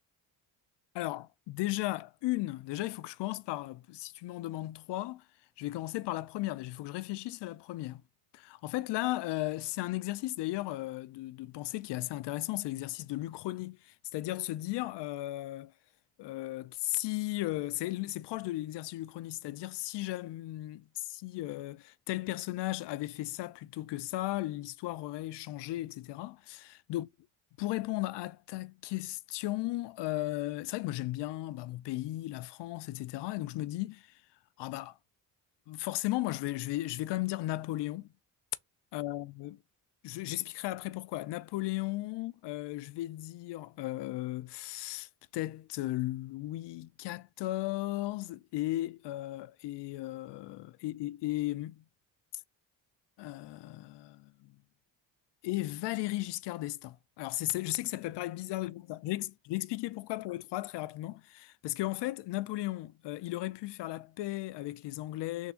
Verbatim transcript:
Alors, déjà, une, déjà, il faut que je commence par, si tu m'en demandes trois, je vais commencer par la première. Déjà, il faut que je réfléchisse à la première. En fait, là, euh, c'est un exercice d'ailleurs euh, de, de pensée qui est assez intéressant, c'est l'exercice de l'Uchronie. C'est-à-dire de se dire, euh, euh, si euh, c'est c'est proche de l'exercice du chronisme, c'est-à-dire si jamais, si euh, tel personnage avait fait ça plutôt que ça, l'histoire aurait changé, et cetera. Donc, pour répondre à ta question, euh, c'est vrai que moi j'aime bien bah, mon pays, la France, et cetera. Et donc je me dis, ah bah forcément, moi je vais, je vais, je vais quand même dire Napoléon. Euh, je- J'expliquerai après pourquoi. Napoléon, euh, je vais dire euh, peut-être Louis quatorze et, euh, et, euh, et, et, et, euh, et Valéry Giscard d'Estaing. Alors, c'est, c'est- je sais que ça peut paraître bizarre de dire ça. Je vais, ex- je vais expliquer pourquoi pour le trois très rapidement. Parce qu'en fait, Napoléon, euh, il aurait pu faire la paix avec les Anglais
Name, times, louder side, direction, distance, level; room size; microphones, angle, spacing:
voice 1, 0.9-5.2 5.6-8.0 8.3-15.7 16.2-27.1 27.6-34.1 34.6-35.0 35.7-38.1 38.9-39.6 40.0-51.8 53.2-54.6 55.4-65.5, left 17 dB, 70° left, 0.6 m, -36 dB
3.6 x 2.6 x 4.4 m
supercardioid pair, 65°, 43 cm